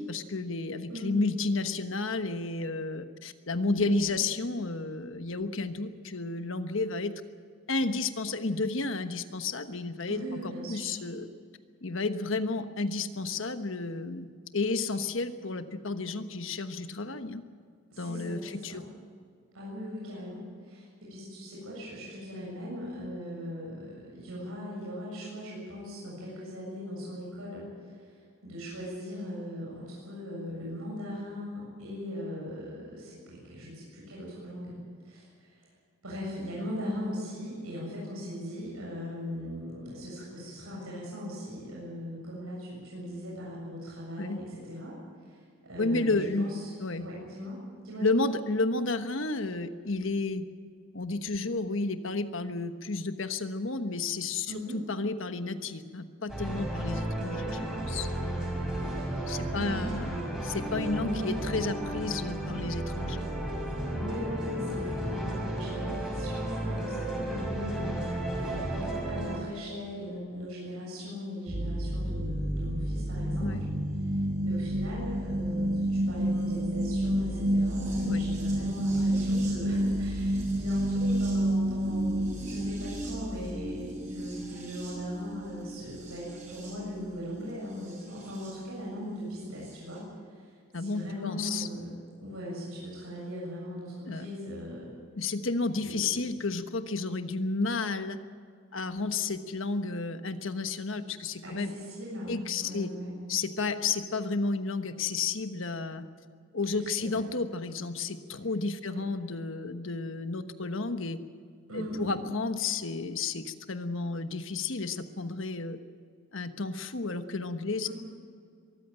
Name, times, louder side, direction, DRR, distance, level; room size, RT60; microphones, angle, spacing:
voice 1, 0.0-7.1 7.7-11.3 11.8-14.3 14.5-17.4 18.0-18.8 44.2-44.4 45.8-46.5 46.8-47.1 48.0-50.4 50.9-58.1 59.3-63.3 73.4-73.6 78.0-78.3 90.7-91.7 94.1-94.2 95.2-98.2 98.7-101.7 102.3-102.9 103.3-106.1 106.5-111.2 111.7-115.8 116.3-117.9, left 3 dB, 65° left, 9 dB, 1.2 m, -32 dB
voice 2, 10.1-11.0 17.9-18.8 19.5-27.7 28.0-34.8 35.0-35.7 36.0-46.7 47.0-48.2 54.5-54.8 59.0-59.9 60.9-61.5 63.9-73.5 74.1-91.9 92.2-94.9 95.8-96.1 101.4-103.1 106.7-107.2 108.9-109.0 111.7-112.3 117.8-117.9, equal, 85° right, -5 dB, 7.5 m, -39 dB
sound 1, 56.3-69.4, right 1 dB, ahead, 5.5 m, -33 dB
sound 2, 71.5-88.5 89.7-89.8, right 1 dB, 35° right, 7.5 m, -30 dB
23.5 x 14.5 x 9.0 m, 2.1 s
head